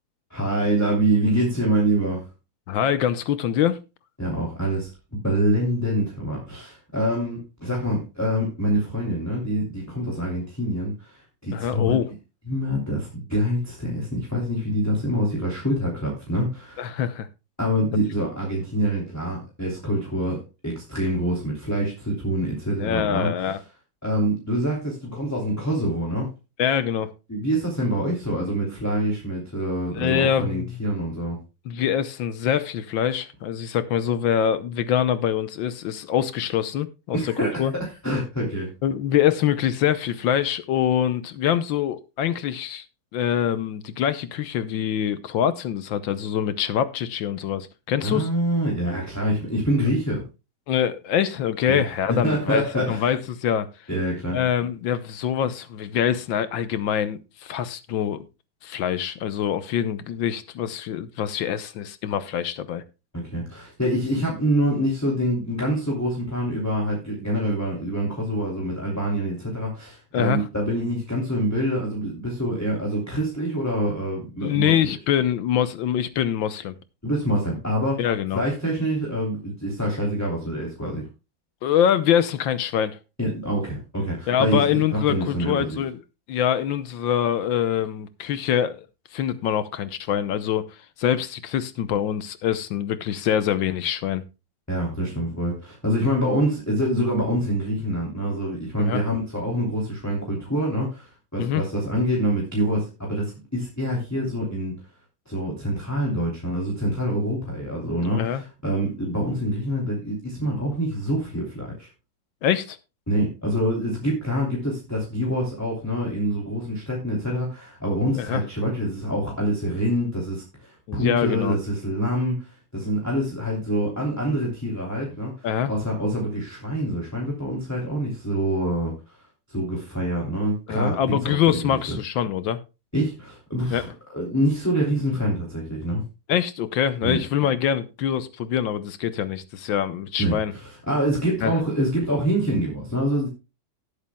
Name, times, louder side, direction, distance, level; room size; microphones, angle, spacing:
voice 1, 0.3-2.3 4.2-12.0 12.5-16.8 17.6-20.4 20.6-23.3 24.0-26.3 27.3-31.4 37.1-38.7 48.0-50.2 51.7-51.8 52.2-53.1 53.9-54.4 63.1-74.7 77.0-78.0 78.3-81.0 83.2-85.8 94.7-104.7 105.3-111.9 113.1-128.9 129.5-131.4 132.9-136.0 137.0-137.2 140.2-143.3, right 1 dB, 5° left, 2.7 m, -25 dB
voice 2, 2.7-3.8 11.5-12.1 16.8-17.3 22.8-23.6 26.6-27.1 29.9-30.8 31.6-37.7 38.8-42.8 43.1-48.3 50.7-53.7 54.3-58.2 58.6-62.8 70.1-70.4 74.4-76.7 78.0-78.4 81.6-83.0 84.3-86.0 86.3-88.8 89.1-94.3 98.8-99.0 101.4-101.6 108.2-108.4 112.4-112.8 118.1-118.4 120.9-121.6 125.4-125.7 130.7-132.6 133.7-133.9 136.3-140.5 141.4-141.6, left 9 dB, 70° left, 1.4 m, -24 dB
18.0 x 8.3 x 2.2 m
omnidirectional pair, 2.4 m